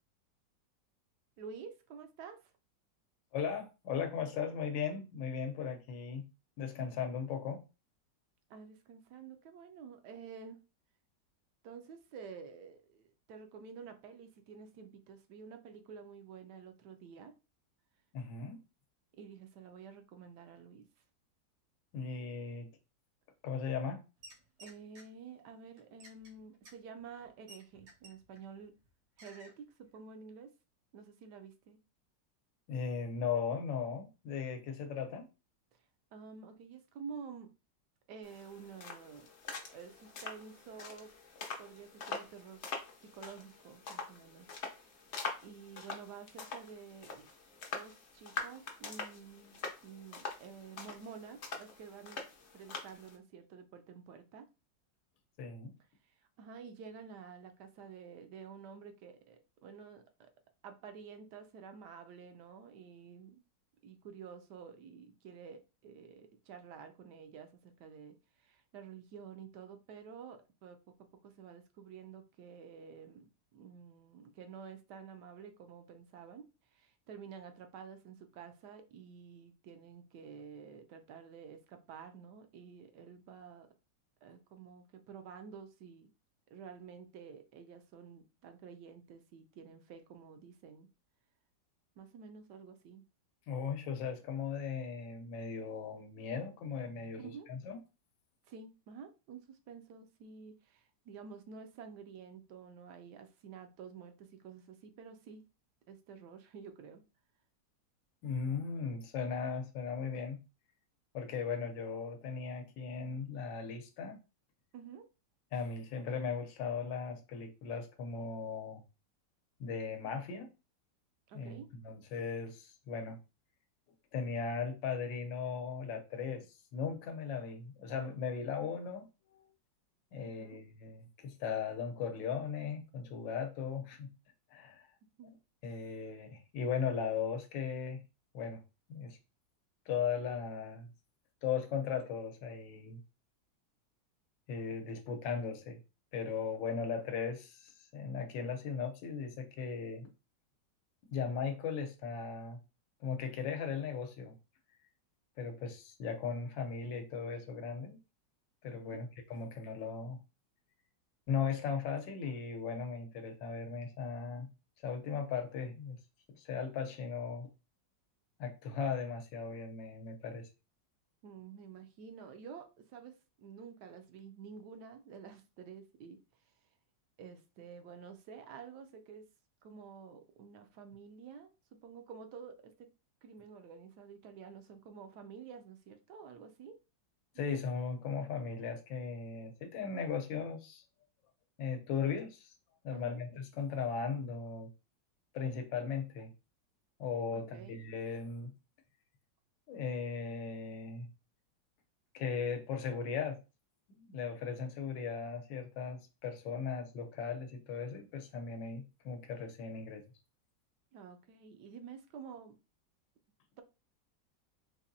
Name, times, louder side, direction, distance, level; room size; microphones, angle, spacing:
voice 1, 1.4-2.4 8.5-10.6 11.6-17.3 19.1-20.9 24.6-28.7 29.2-30.5 30.9-31.8 36.1-37.5 38.1-39.3 39.7-41.1 41.6-42.6 43.0-44.9 45.4-47.3 47.7-52.2 52.5-54.5 56.0-60.3 60.6-63.4 63.8-83.7 84.2-86.1 86.5-90.9 92.0-93.0 97.2-97.5 98.5-105.5 105.9-107.0 114.7-115.1 121.3-121.7 130.2-130.6 135.2-135.3 158.7-159.0 171.2-176.2 177.2-179.3 179.6-182.9 183.2-186.8 187.3-187.5 192.9-193.2 197.3-197.8 210.9-212.6, right 6 dB, 70° right, 1.1 m, -50 dB
voice 2, 3.3-6.2 6.6-7.6 18.1-18.6 21.9-22.7 23.4-24.0 32.7-35.3 55.4-55.7 93.5-97.8 108.2-110.4 111.1-114.2 115.5-118.8 119.6-120.5 121.3-123.2 124.1-129.5 130.1-134.1 134.5-134.9 135.2-135.3 135.6-138.0 138.3-138.6 138.9-139.2 139.9-140.9 141.4-143.0 144.5-145.8 146.1-150.1 151.1-152.6 153.0-154.4 155.4-158.0 158.6-160.2 161.3-164.5 164.8-166.0 166.4-167.5 168.4-170.5 187.4-190.8 191.6-192.5 192.8-194.7 195.3-196.3 197.0-198.5 199.7-201.1 202.1-203.4 203.9-210.1, left 6 dB, 80° left, 1.4 m, -37 dB
sound 1, 24.2-25.1 25.8-28.5 28.8-28.9 29.2-29.5 29.9-30.0, right 1 dB, 90° right, 1.7 m, -56 dB
sound 2, 38.2-53.2, left 4 dB, 60° left, 0.7 m, -45 dB
4.1 x 2.6 x 2.6 m
omnidirectional pair, 2.0 m